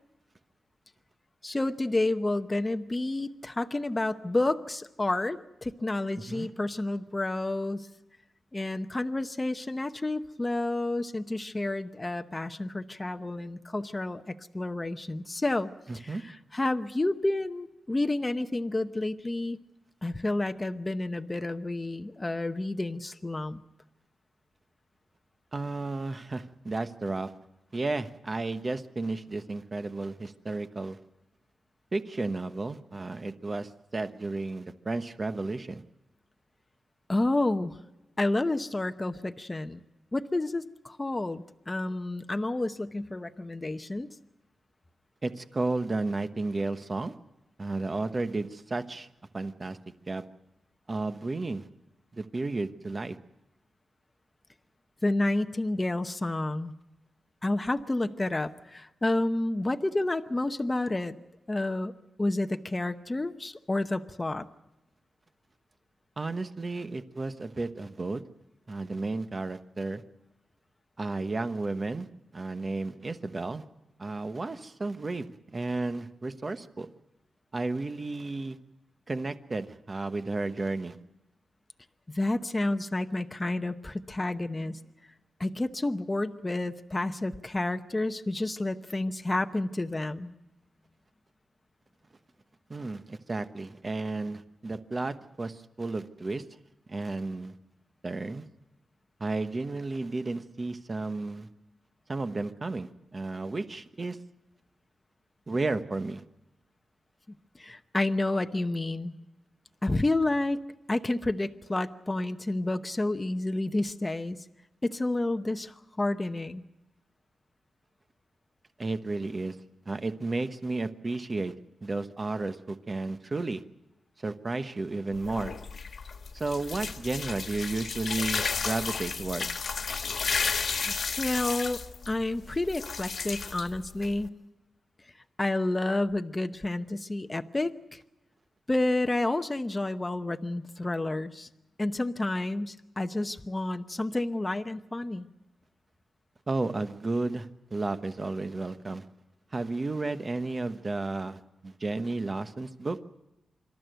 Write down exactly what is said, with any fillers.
So today we're gonna be talking about books, art, technology, Mhm. personal growth, and conversation naturally flows into shared uh, passion for travel and cultural exploration. So, Mhm. have you been reading anything good lately? I feel like I've been in a bit of a, uh reading slump. Uh, that's rough. Yeah, I just finished this incredible historical fiction novel. Uh, it was set during the French Revolution. Oh, I love historical fiction. What was it called? Um, I'm always looking for recommendations. It's called The Nightingale Song. Uh, the author did such a fantastic job of bringing the period to life. The Nightingale Song. I'll have to look that up. Um, what did you like most about it? Uh, was it the characters or the plot? Honestly, it was a bit of both. Uh, the main character, a young woman uh, named Isabel, uh, was so brave and resourceful. I really connected uh, with her journey. That sounds like my kind of protagonist. I get so bored with passive characters who just let things happen to them. Hmm, exactly. And the plot was full of twists and turns. I genuinely didn't see some some of them coming, uh, which is rare for me. I know what you mean. I feel like I can predict plot points in books so easily these days. It's a little disheartening. It really is. Uh, it makes me appreciate those authors who can truly surprise you even more. So, what genre do you usually gravitate towards? Well, I'm pretty eclectic, honestly. I love a good fantasy epic, but I also enjoy well written thrillers. And sometimes I just want something light and funny. Oh, a good laugh is always welcome. Have you read any of the Jenny Lawson's book?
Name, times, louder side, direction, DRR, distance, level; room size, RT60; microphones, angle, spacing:
voice 1, 1.4-7.9 8.5-19.6 20.0-23.6 37.1-37.8 38.2-39.8 40.1-44.1 55.0-56.7 57.4-61.1 61.5-61.9 62.2-64.5 82.1-84.8 85.4-90.3 107.6-109.1 109.8-110.6 110.9-114.4 114.8-116.6 130.8-131.8 132.1-134.4 135.4-138.0 138.7-141.5 141.8-145.3, left 2 dB, 20° left, 8 dB, 0.8 m, -30 dB
voice 2, 15.9-16.2 25.5-27.3 27.7-31.0 31.9-35.8 45.2-47.1 47.6-49.1 49.3-49.8 50.1-50.2 50.9-51.7 52.1-53.2 66.2-68.2 68.7-70.0 71.0-72.1 72.3-73.6 74.0-76.9 77.5-78.6 79.1-81.0 92.7-96.4 96.9-97.5 98.0-98.4 99.2-101.5 102.1-104.2 105.5-106.2 118.8-119.5 119.9-121.5 121.8-123.6 124.2-125.5 126.3-129.5 130.8-131.0 146.5-149.1 149.5-153.0, right 3 dB, 30° right, 10 dB, 1.1 m, -33 dB
sound 1, 125.1-134.3, left 5 dB, 55° left, 1.5 m, -33 dB
26.0 x 13.0 x 9.2 m, 0.95 s
wide cardioid pair, 110°, 0 cm